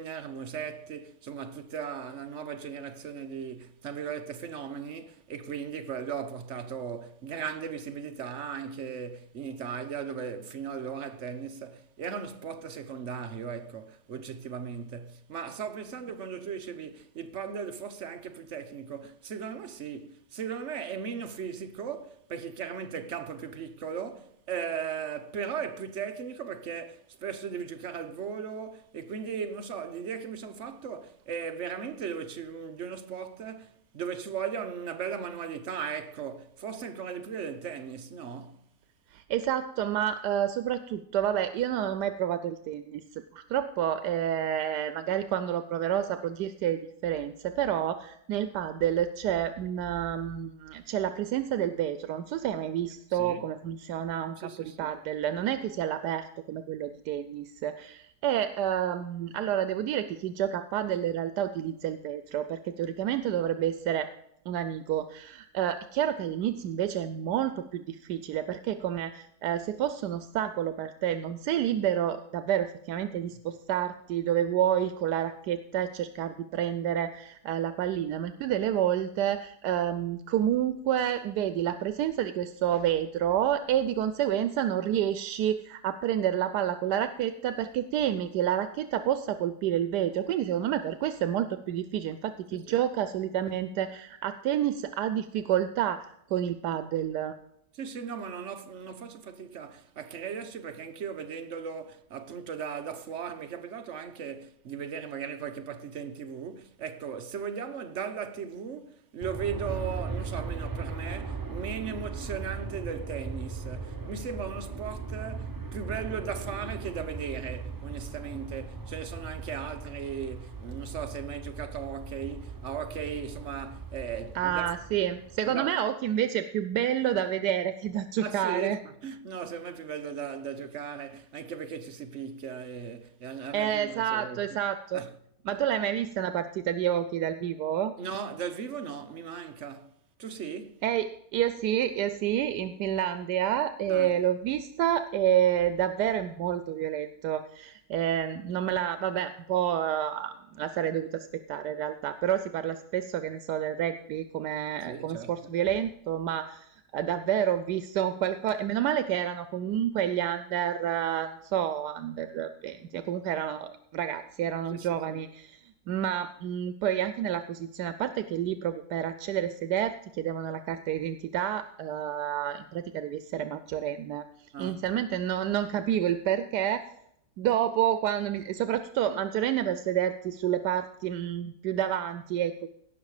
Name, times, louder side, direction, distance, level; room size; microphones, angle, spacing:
voice 1, 0.0-38.6 53.1-53.5 54.4-54.9 92.5-92.8 97.7-124.7 125.4-125.7 128.2-134.6 134.9-135.1 138.0-139.9 140.2-140.8 143.9-144.2 154.9-155.5 164.7-165.2 174.5-174.8, right 7 dB, 55° right, 1.1 m, -37 dB
voice 2, 39.1-43.0 43.3-64.1 64.5-97.3 124.3-128.8 133.5-135.0 135.5-137.9 140.8-165.6 165.9-174.3 174.6-176.9 177.4-182.7, right 10 dB, 85° right, 1.2 m, -29 dB
Aircraft, 109.2-125.4, right 4 dB, 35° right, 0.3 m, -38 dB
17.0 x 6.1 x 4.8 m
omnidirectional pair, 1.7 m